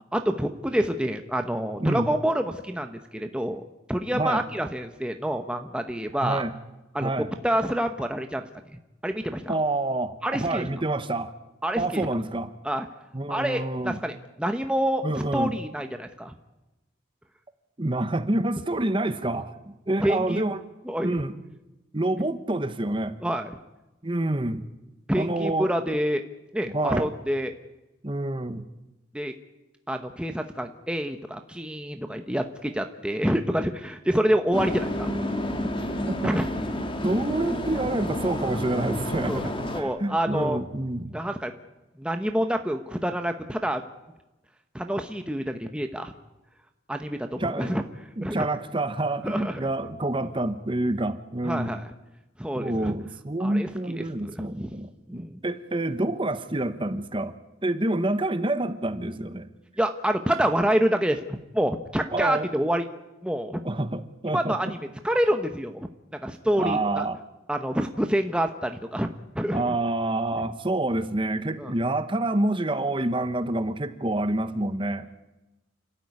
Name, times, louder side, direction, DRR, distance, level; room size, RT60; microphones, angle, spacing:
voice 1, 0.1-6.4 6.9-7.1 7.4-8.5 8.7-9.5 10.2-10.7 11.6-12.1 12.6-12.8 13.3-15.0 15.3-16.3 20.0-20.4 20.9-21.2 23.2-23.5 25.1-26.2 26.5-27.5 29.1-29.3 29.9-35.1 36.2-36.5 39.2-40.6 41.1-41.5 42.0-43.8 44.7-46.1 46.9-47.8 48.2-48.5 49.2-49.7 51.4-51.9 52.4-52.9 53.4-54.7 55.1-55.4 59.8-62.8 63.2-63.6 64.3-64.8 65.0-67.1 67.5-69.1 69.3-69.7 71.6-71.7, equal, 5° right, 6 dB, 0.9 m, -27 dB
voice 2, 4.1-4.4 6.2-6.5 7.0-7.3 9.5-11.3 11.8-12.5 13.1-14.0 15.0-15.6 17.8-20.6 21.0-21.3 21.9-23.1 24.0-24.7 25.2-25.7 26.7-27.1 28.0-28.6 36.1-36.4 37.0-41.2 47.4-47.8 48.2-51.8 52.5-57.3 57.6-59.5 62.1-62.5 63.6-64.7 66.6-67.2 69.5-75.1, right 2 dB, 25° right, 11 dB, 1.1 m, -27 dB
sound 1, 34.5-39.8, left 1 dB, 25° left, 2.0 m, -30 dB
29.0 x 13.0 x 9.6 m, 1.0 s
head